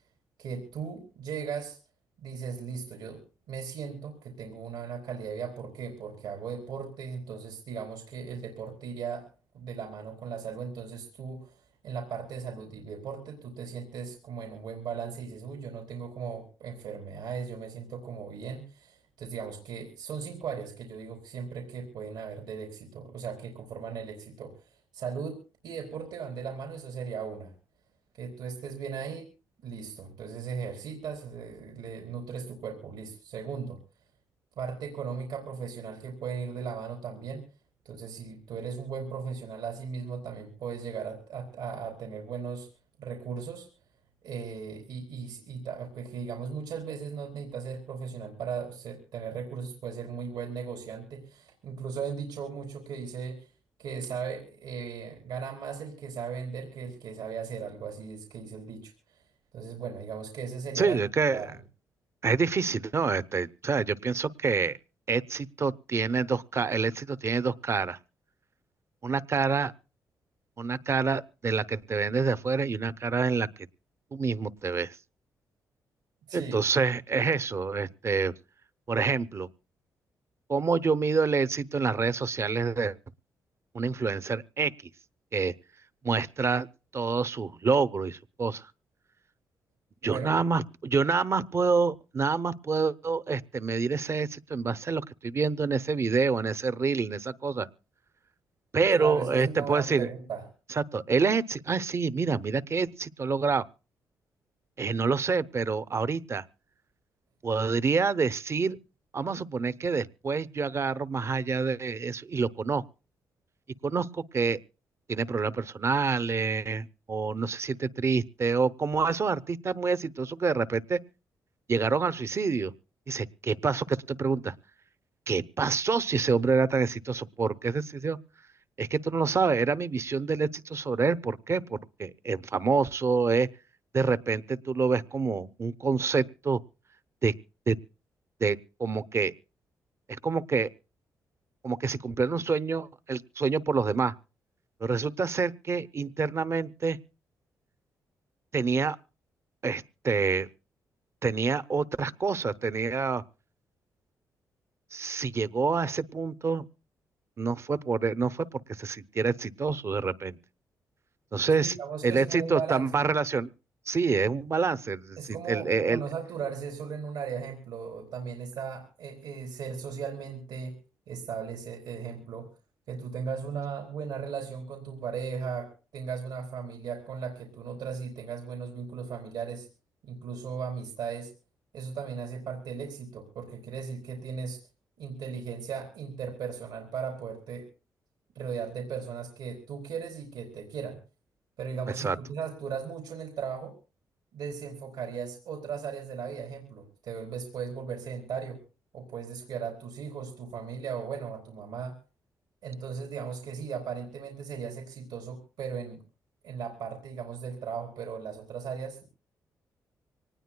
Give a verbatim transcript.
que tú llegas, dices, listo, yo me siento que tengo una buena calidad de vida. ¿Por qué? Porque hago deporte, entonces digamos que el deporte iría de la mano con la salud, entonces tú en la parte de salud y deporte, tú te sientes como en un buen balance y dices, uy, yo no tengo como enfermedades, yo me siento como bien. Entonces digamos que son cinco áreas que yo digo siempre que pueden haber del éxito, o sea, que conforman el éxito. Salud y deporte van de la mano, eso sería una. Que tú estés bien ahí, listo. Entonces ejercitas, eh, le nutres tu cuerpo, listo. Segundo, parte económica profesional que pueden ir de la mano también. Entonces, si tú eres un buen profesional, así mismo también puedes llegar a, a- a- a tener buenos recursos. eh, y, y- y ta- pues, que digamos, muchas veces no necesitas ser profesional para ser- tener recursos, puedes ser muy buen negociante. Incluso han dicho mucho que dice que sabe, eh, gana más el que sabe vender que el que sabe hacer algo así, es que dice el dicho. Entonces, bueno, digamos que ese sería Sí, la es que primera. es difícil, ¿no? Este, o sea, yo pienso que éxito tiene dos ca- el éxito tiene dos caras. Una cara, una cara de la que te ven desde afuera y una cara en la que tú mismo te ves. Sí, Entonces, es eso. Este, por ejemplo, ¿cómo yo mido el éxito en las redes sociales de una influencer X que muestra todos sus logros y sus cosas? Yo nada bueno, más, yo nada más puedo, nada más puedo este, medir ese éxito en base a lo que estoy viendo en ese video, en ese reel, en esa cosa. claro, Pero esa es este una puedo buena decir, pregunta. exacto, él es éxito. Ah, sí, mira, mira qué éxito ha logrado. Eh, no lo sé, pero ahorita podría decir, vamos a suponer que después yo agarro más allá de eso y lo conozco. Y conozco que tiene problemas personales, o no se siente triste, o como esos artistas muy exitosos que de repente llegaron al suicidio. Dice, ¿qué pasó? Que tú te preguntas, ¿qué pasó si ese hombre era tan exitoso? ¿Por qué se suicidó? Es que tú no lo sabes, era mi visión del éxito sobre él. ¿Por qué? Porque es famoso, es, de repente tú lo ves como un concepto de, de, de como que, es como que como que si cumpliera un sueño, el sueño por los demás. Pero resulta ser que internamente tenía, este, tenía otras cosas, tenía, si llegó a ese punto, no fue por, no fue porque se sintiera exitoso de repente. Sí, Entonces, digamos que el es como un éxito está más balance. relacionado, sí, es un balance. Es Si el- como, como no el- saturarse solo en un área, ejemplo, también está eh, eh, ser socialmente estable, ese ejemplo, que tú tengas una buena relación con tu pareja, tengas una familia con la que tú nutras y tengas buenos vínculos familiares, incluso amistades, eso también hace parte del éxito, porque quiere decir que tienes inteligencia interpersonal para poderte rodear de personas que tú quieres y que te quieran. Pero digamos, si tú te exacto. saturas mucho en el trabajo, desenfocarías otras áreas de la vida. Ejemplo, te vuelves, puedes volver sedentario o puedes descuidar a tus hijos, tu familia o bueno, a tu mamá. Entonces, digamos que sí, aparentemente serías exitoso, pero en, en la parte, digamos, del trabajo, pero en las otras áreas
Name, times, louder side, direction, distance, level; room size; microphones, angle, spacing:
voice 1, 0.4-1.8 2.2-3.2 3.5-9.3 9.5-11.6 11.8-27.5 28.2-29.3 29.6-33.8 34.6-37.4 37.8-42.7 43.0-43.7 44.2-53.5 53.8-58.9 59.5-61.0 61.3-61.5 76.3-76.6 90.0-90.3 98.9-100.4 161.6-162.9 165.2-170.8 171.1-172.5 172.9-179.7 180.0-181.3 181.7-184.6 185.0-187.7 188.3-191.0 191.6-193.7 194.3-198.6 198.9-201.9 202.6-206.0 206.4-209.0, right 6 dB, 85° right, 4.2 m, -37 dB
voice 2, 60.7-61.4 62.2-64.8 65.1-68.0 69.0-69.7 70.6-73.7 74.1-75.0 76.3-78.3 78.9-79.5 80.5-83.0 83.7-84.7 85.3-85.5 86.0-86.7 86.9-88.6 90.0-97.7 98.7-100.1 100.7-103.7 104.8-106.4 107.4-108.8 109.1-112.8 113.8-114.6 115.1-121.0 121.7-122.7 123.1-124.5 125.3-128.2 128.8-133.5 133.9-136.6 137.2-137.3 137.7-137.8 138.4-139.3 140.1-140.7 141.6-144.1 144.8-147.0 148.5-149.0 149.6-150.5 151.2-153.2 154.9-156.6 157.4-160.4 161.3-161.8 162.0-163.5 163.9-166.0 192.0-192.2, right 5 dB, 40° right, 0.8 m, -27 dB
25.0 x 19.0 x 2.3 m
cardioid pair, 85°, 7 cm